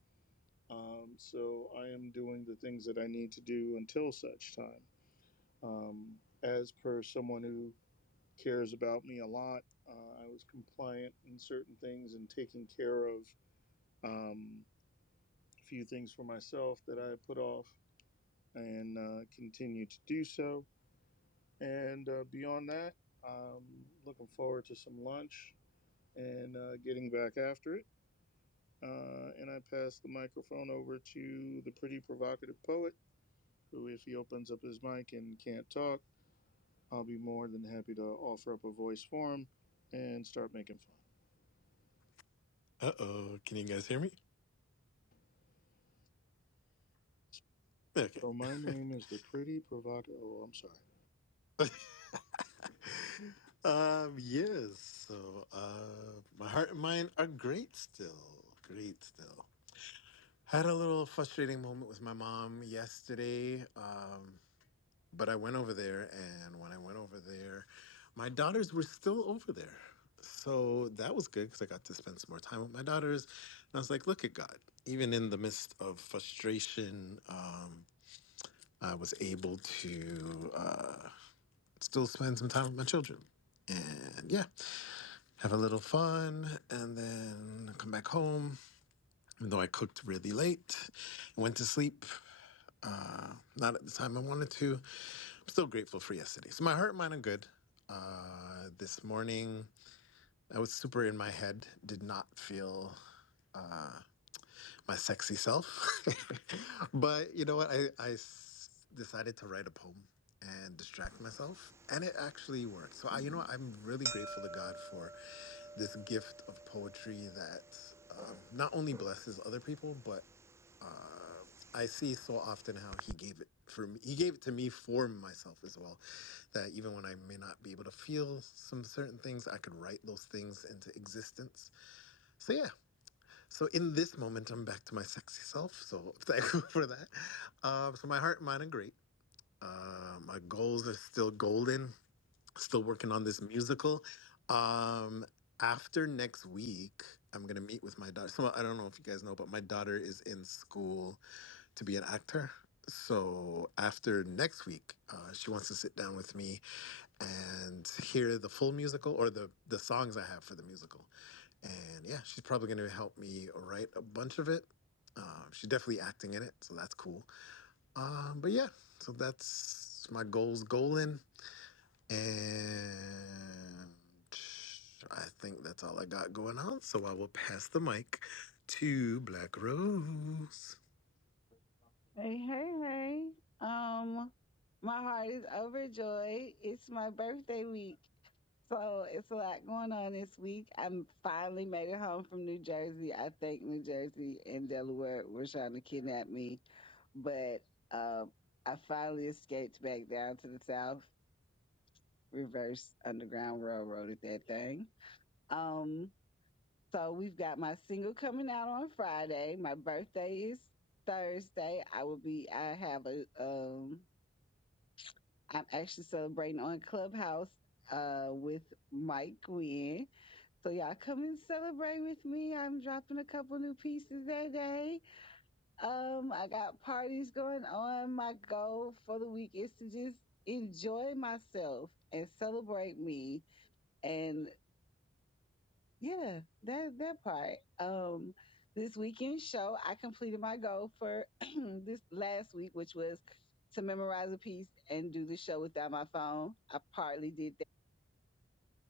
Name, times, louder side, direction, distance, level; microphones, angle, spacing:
voice 1, 0.7-4.8 5.6-7.7 8.4-13.3 14.0-14.6 15.7-17.7 18.5-20.6 21.6-22.9 23.2-25.5 26.2-27.8 28.8-32.9 33.7-36.0 36.9-39.5 39.9-40.8 48.2-50.8, left 2 dB, 45° left, 1.9 m, -42 dB
voice 2, 42.8-44.2 47.9-48.7 49.1-49.2 51.6-59.5 59.7-64.4 65.1-74.6 74.9-78.5 78.8-81.3 81.9-83.3 83.7-88.7 89.4-97.5 97.9-100.0 100.5-103.2 103.5-104.0 104.5-110.0 110.4-120.2 120.8-121.5 121.7-132.2 132.4-132.8 133.3-138.9 139.6-142.0 142.6-145.3 145.6-154.8 155.1-164.7 165.2-171.7 172.1-174.0 174.3-180.8, left 5 dB, 80° left, 0.6 m, -39 dB
sound 1, 111.0-123.1, right 3 dB, 15° right, 0.6 m, -50 dB
voice 3, 182.2-184.3 184.8-188.0 188.7-197.6 197.9-198.3 198.7-201.1 202.3-205.2 205.5-206.1 206.9-210.6 211.1-214.0 215.0-215.1 215.5-217.5 217.9-218.6 218.9-225.4 225.8-230.2 230.5-233.6 234.0-234.6 236.0-243.4 243.7-247.6, left 2 dB, 30° left, 1.8 m, -40 dB
head